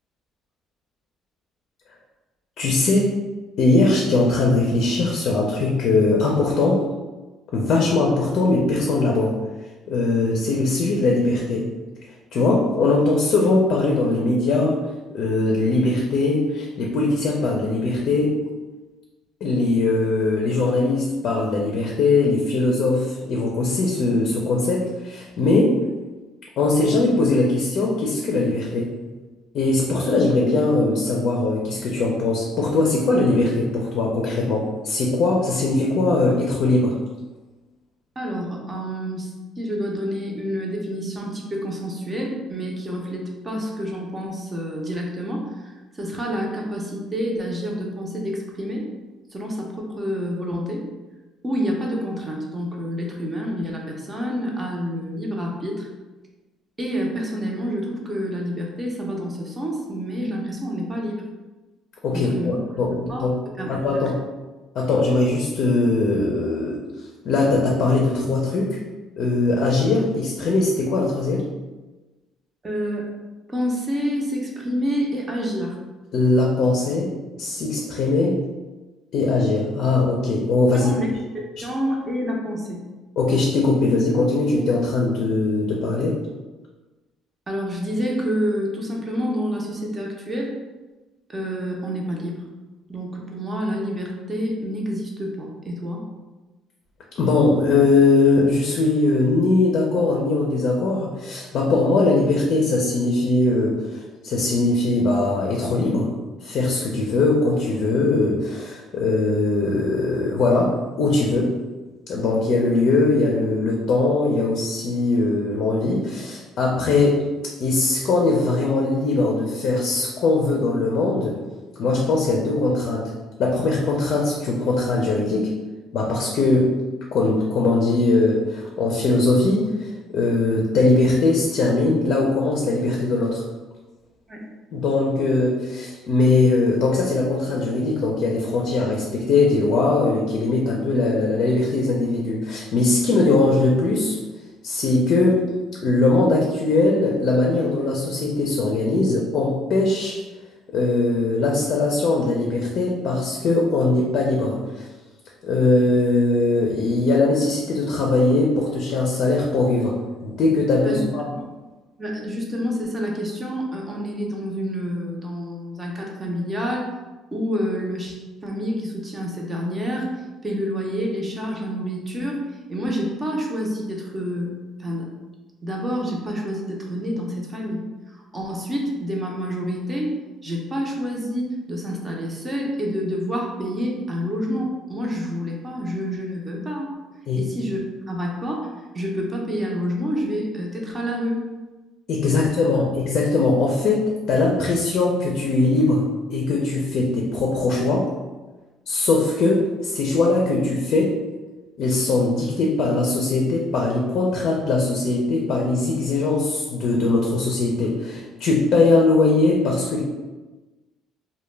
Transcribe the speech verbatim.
Tu sais, hier, j'étais en train de réfléchir sur un truc euh, important, vachement important, mais personne ne l'aborde. Euh, c'est le sujet de la liberté. Tu vois, on entend souvent parler dans les médias euh, de la liberté, les politiciens parlent de la liberté, les, euh, les journalistes parlent de la liberté, les philosophes évoquent aussi ce, ce concept, mais on ne s'est jamais posé la question, qu'est-ce que la liberté? Et c'est pour cela que j'aimerais bien euh, savoir euh, qu'est-ce que tu en penses. Pour toi, c'est quoi la liberté pour toi concrètement? C'est quoi, ça signifie quoi euh, être libre? Alors, euh, si je dois donner une définition un petit peu consensuelle, mais qui reflète pas ce que j'en pense euh, directement, ce sera la capacité d'agir, de penser, d'exprimer selon sa propre volonté, où il n'y a pas de contrainte. Donc, euh, l'être humain, il y a la personne, a le libre arbitre. Et euh, personnellement, je trouve que la liberté, ça va dans ce sens, mais j'ai l'impression qu'on n'est pas libre, Ok, parce qu'on bon, ne peut bon, pas donc, attends, attends, permettre. attends, j'aimerais juste... euh, là, tu as parlé de trois trucs. Euh, agir, exprimer, c'était quoi la troisième? Euh, penser, s'exprimer et agir. La pensée, s'exprimer et agir. Ah, ok, bon, Selon vas-y. l'expression et la pensée. Ok, je t'ai coupé, vas-y, continue, tu étais en train de, de parler. Alors, je disais que tout simplement, dans la société actuelle, euh, on n'est pas libre. Donc, pour moi, la liberté n'existe pas. Et toi? Bon, euh, je suis euh, ni d'accord ni en désaccord. Bah, pour moi, la liberté, ça signifie, euh, ça signifie bah, être libre, faire ce que tu veux, quand tu veux, euh, euh, voilà, où tu veux. Donc, il y a le lieu, il y a le, le temps, il y a aussi euh, l'envie. Après, est-ce qu'on est vraiment libre de faire ce qu'on veut dans le monde? Moi, je pense qu'il y a deux contraintes. La première contrainte, c'est une contrainte juridique. Bah, parce que comme, comme on dit euh, en philosophie, euh, ta liberté se termine là où commence la liberté de l'autre. Ouais. Donc, euh, mais, euh, donc ça, c'est la contrainte juridique. Donc, il y a des frontières à respecter, des lois euh, qui limitent un peu la, la- la liberté des individus. Mais ce qui me dérange le plus, c'est que le monde actuel, la manière dont la société s'organise, empêche euh, l'installation de la liberté parce qu'on n'est pas libre. Euh, il y a la nécessité de travailler pour toucher un salaire pour vivre. Dès que tu as Bah, besoin. justement, bah, justement, c'est ça la question. Euh, on est né dans une, dans un cadre familial où euh, le chef de famille qui soutient cette dernière paye le loyer, les charges, la nourriture. Et moi, j'ai pas choisi d'être. euh, Enfin, d'abord, j'ai pas choisi d'être né dans cette famille. Ensuite, dès ma majorité, j'ai pas choisi de s'installer seule et de devoir payer un logement. Moi, je voulais pas, je, je ne veux pas. Et Et si je travaille pas, je peux pas payer un logement, je vais euh, être à la rue. exactement, exactement. En fait, tu as l'impression que tu es libre et que tu fais tes propres choix, sauf que ces choix-là que tu fais, ils sont dictés par la société, par les contraintes de la société, par les exigences de, de notre société. Tu payes un loyer parce que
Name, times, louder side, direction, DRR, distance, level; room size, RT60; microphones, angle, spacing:
voice 1, 2.6-3.1 3.6-6.8 7.5-9.3 9.9-11.7 12.3-14.8 15.1-18.4 19.4-25.8 26.6-28.9 29.5-37.0 62.0-63.3 63.7-64.1 64.7-66.8 67.2-68.8 69.2-71.4 76.1-77.1 77.4-78.4 79.1-80.9 83.2-86.2 97.2-106.1 106.4-111.5 112.1-117.3 117.6-121.4 121.8-123.0 123.4-125.5 125.9-126.7 127.1-133.4 134.7-144.2 144.6-145.4 145.8-150.2 150.7-154.9 155.4-161.3 187.3-187.4 192.1-198.1 198.9-201.2 201.8-210.0, left 3 dB, 65° left, -1 dB, 0.4 m, -20 dB
voice 2, 38.2-48.9 49.3-50.9 51.4-55.9 56.8-61.2 62.1-62.6 63.1-63.3 63.6-64.0 72.6-73.1 73.5-75.8 80.7-81.1 81.6-82.9 87.5-90.5 91.3-92.4 92.9-96.0 134.3-134.5 160.8-161.0 161.3-161.4 162.0-166.9 167.3-168.2 168.4-170.1 170.4-172.4 172.7-174.5 174.8-175.1 175.6-180.1 180.4-186.9 187.4-187.8 188.1-191.4 192.3-192.4, equal, 25° right, -1 dB, 0.6 m, -28 dB
2.2 x 2.1 x 3.1 m, 1.2 s
cardioid pair, 100°, 0 cm